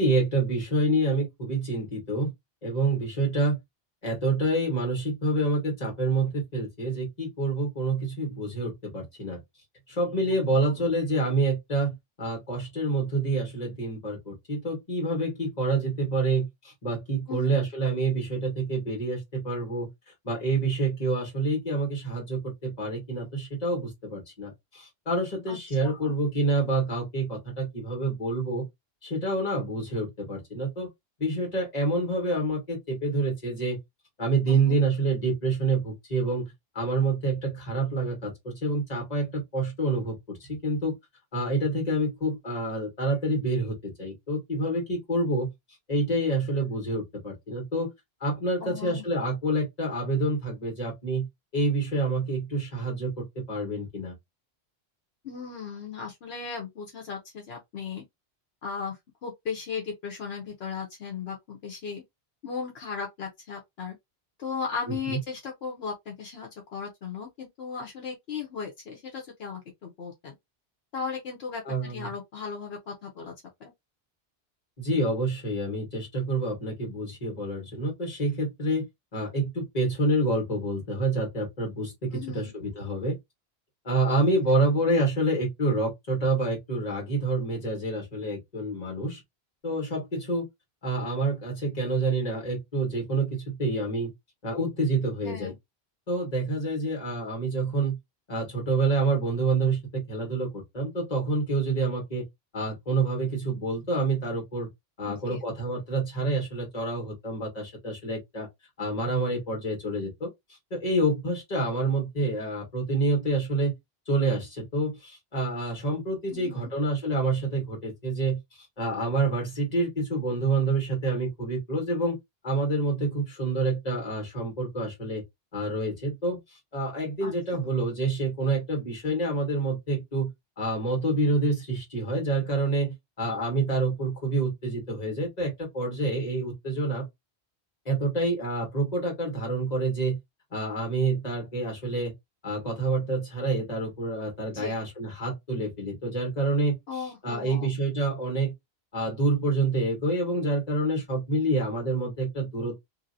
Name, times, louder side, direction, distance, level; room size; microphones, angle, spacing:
voice 1, 0.0-2.3 2.6-3.6 4.0-9.4 9.9-19.9 20.2-28.6 29.0-30.9 31.2-33.8 34.2-40.9 41.3-45.5 45.9-47.9 48.2-51.3 51.5-54.1 64.9-65.2 71.7-72.1 74.8-83.2 83.8-89.2 89.6-90.4 90.8-94.1 94.4-95.5 96.1-98.0 98.3-102.2 102.5-104.7 105.0-108.5 108.8-110.3 110.7-113.7 114.1-118.4 118.8-122.2 122.4-125.2 125.5-130.3 130.6-137.0 137.8-140.2 140.5-142.1 142.4-146.7 147.2-148.5 148.9-152.8, right 2 dB, 40° left, 1.5 m, -27 dB
voice 2, 17.3-17.6 25.5-26.1 34.5-34.7 48.6-49.0 55.2-58.0 58.6-62.0 62.4-64.0 64.4-70.3 70.9-73.3 73.6-73.7 82.1-82.5 84.1-84.2 95.2-95.6 105.0-105.4 116.3-116.7 127.2-127.7 144.5-144.8 146.9-147.7, left 5 dB, 70° left, 1.0 m, -37 dB
2.9 x 2.7 x 2.6 m
omnidirectional pair, 1.1 m